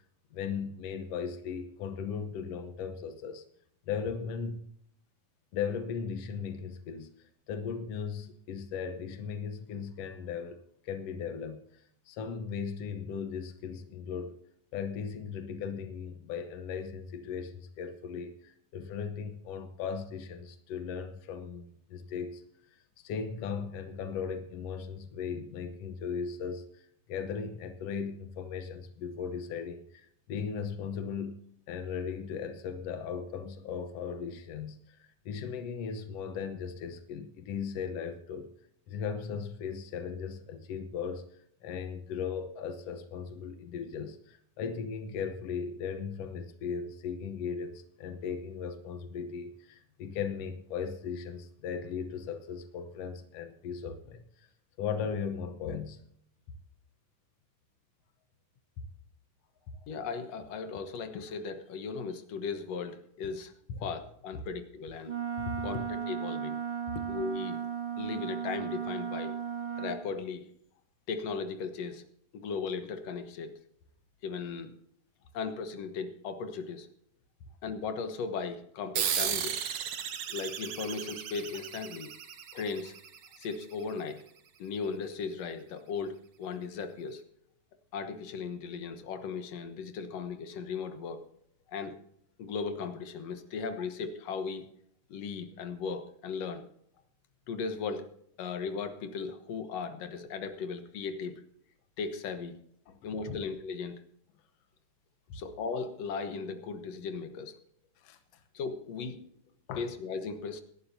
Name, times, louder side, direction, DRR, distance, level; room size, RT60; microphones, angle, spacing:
voice 1, 0.3-3.4 3.9-4.7 5.5-14.4 14.7-22.4 23.0-26.8 27.1-38.5 38.9-41.2 41.6-54.5 54.8-56.0 65.4-65.5 66.9-67.0 102.9-103.0 103.3-103.4 108.0-108.2 109.7-109.9, left 6 dB, 80° left, 8 dB, 1.4 m, -37 dB
voice 2, 59.9-65.1 65.6-66.6 67.1-67.6 68.0-69.4 69.8-70.5 71.1-72.0 72.3-73.6 74.2-74.7 75.3-76.9 77.6-79.7 80.3-82.1 82.5-83.0 83.4-84.2 84.6-87.2 87.9-91.2 91.7-92.0 92.4-94.6 95.1-96.6 97.5-98.1 98.4-101.4 102.0-102.6 103.0-104.0 105.3-107.6 108.5-109.2 109.8-110.6, left 5 dB, 60° left, 8 dB, 1.8 m, -37 dB
Wind instrument woodwind instrument, 65.0-70.0, right 7 dB, 60° right, 0.4 m, -35 dB
sound 1, 79.0-83.9, right 9 dB, 85° right, 1.2 m, -35 dB
24.5 x 11.5 x 2.7 m, 0.67 s
omnidirectional pair, 4.3 m